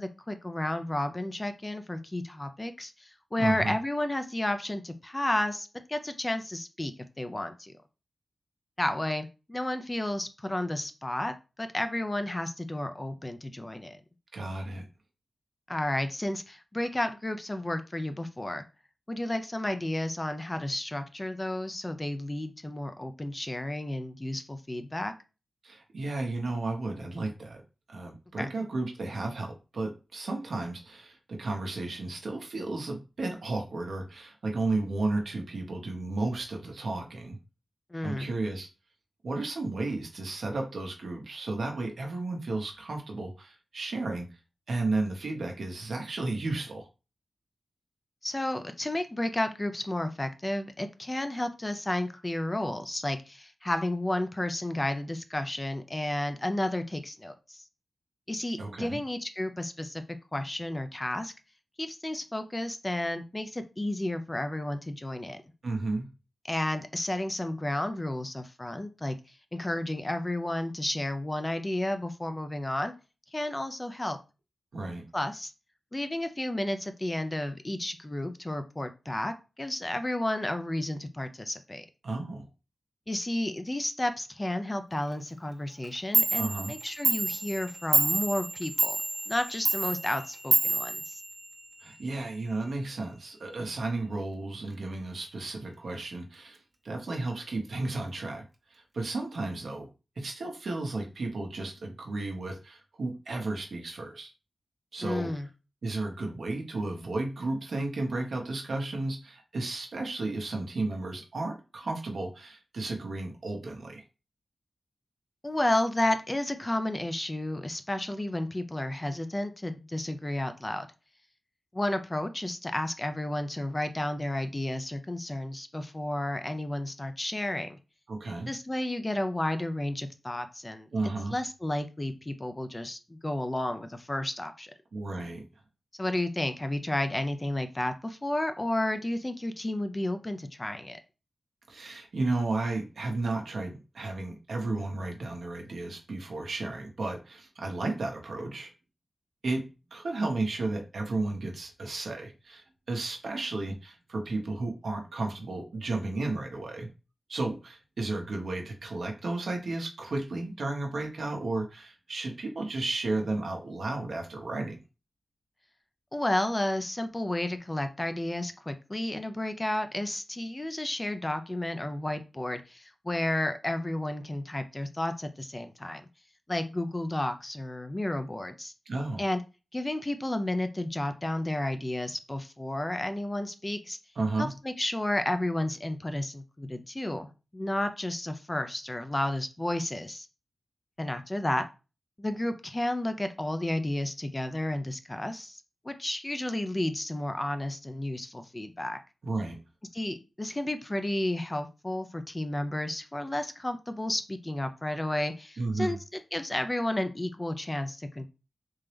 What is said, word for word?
The quick round robin check in for key topics, where Uh-huh. everyone has the option to pass but gets a chance to speak if they want to. That way, no one feels put on the spot, but everyone has the door open to join in. Got it. All right, since breakout groups have worked for you before, would you like some ideas on how to structure those so they lead to more open sharing and useful feedback? Yeah, you know, I would. I'd like that. Uh, Okay. breakout groups, they have helped, but sometimes the conversation still feels a bit awkward or like only one or two people do most of the talking. I'm Mm. curious, what are some ways to set up those groups so that way everyone feels comfortable sharing and then the feedback is actually useful? So, to make breakout groups more effective, it can help to assign clear roles, like having one person guide the discussion and another takes notes. You see, Okay. giving each group a specific question or task keeps things focused and makes it easier for everyone to join in. Mm-hmm. And setting some ground rules up front, like encouraging everyone to share one idea before moving on, can also help. Right. Plus, leaving a few minutes at the end of each group to report back gives everyone a reason to participate. Oh. You see, these steps can help balance the conversation and Uh-huh. make sure you hear from more people, not just the most outspoken ones. Yeah, you know, that makes sense. A- assigning roles and giving a specific question definitely helps keep things on track. But sometimes, though, it still feels like people just agree with whoever speaks first. So, Mm. is there a good way to avoid groupthink and breakout discussions, especially if some team members aren't comfortable disagreeing openly? Well, that is a common issue, especially when people are hesitant to disagree out loud. One approach is to ask everyone to write down their ideas or concerns before anyone starts sharing. Okay. This way, you get a wider range of thoughts, and Uh it's huh. less likely people will just go along with the first option. Right. So, what do you think? Have you tried anything like that before, or do you think your team would be open to trying it? You know, I have not tried having everyone write down their ideas before sharing, but I like that approach. It could help make sure that everyone gets a say, especially for people who aren't comfortable jumping in right away. So, is there a good way to collect those ideas quickly during a breakout, or should people just share them out loud after writing? Well, a simple way to collect ideas quickly in a breakout is to use a shared document or whiteboard where everyone can type their thoughts at the same time, like Google Docs or Miro boards. Oh, And giving people a minute to jot down their ideas before anyone speaks uh huh. helps make sure everyone's input is included too, not just the first or loudest voices. Then, after that, the group can look at all the ideas together and discuss, which usually leads to more honest and useful feedback. Right. You see, this can be pretty helpful for team members who are less comfortable speaking up right away, Mm hmm. since it gives everyone an equal chance to contribute.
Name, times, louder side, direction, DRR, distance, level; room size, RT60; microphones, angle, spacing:
voice 1, 0.0-7.7 8.8-14.0 15.7-18.6 19.1-25.1 28.4-28.5 37.9-38.3 48.2-57.6 58.3-60.0 60.3-61.3 61.8-65.4 66.5-69.2 69.5-72.9 73.3-74.2 75.1-75.5 75.9-81.8 83.1-89.0 89.3-91.2 105.0-105.5 115.4-120.9 121.7-127.8 128.5-130.9 131.3-134.7 136.0-141.0 166.1-176.0 176.5-178.7 179.2-179.4 179.7-184.0 184.4-190.3 191.0-191.6 192.2-199.0 199.9-206.0 206.3-208.3, left 1 dB, 25° left, 8 dB, 0.5 m, -32 dB
voice 2, 3.4-3.8 14.3-14.8 25.6-27.6 27.9-37.4 38.0-38.7 39.2-44.3 44.7-46.9 58.6-59.0 65.6-66.1 74.7-75.0 82.0-82.4 86.4-86.7 91.8-96.6 96.8-98.4 98.7-99.9 100.2-104.3 104.9-105.3 105.8-114.0 128.1-128.5 130.9-131.3 134.9-135.4 141.7-148.7 149.4-156.9 157.3-164.8 178.9-179.2 184.2-184.5 199.2-199.6 205.6-206.0, right 2 dB, 75° right, 2 dB, 1.0 m, -33 dB
Clock, 85.8-85.9 86.1-91.8, right 2 dB, 50° right, 0.8 m, -28 dB
3.6 x 2.8 x 3.4 m, 0.31 s
cardioid pair, 45°, 0 cm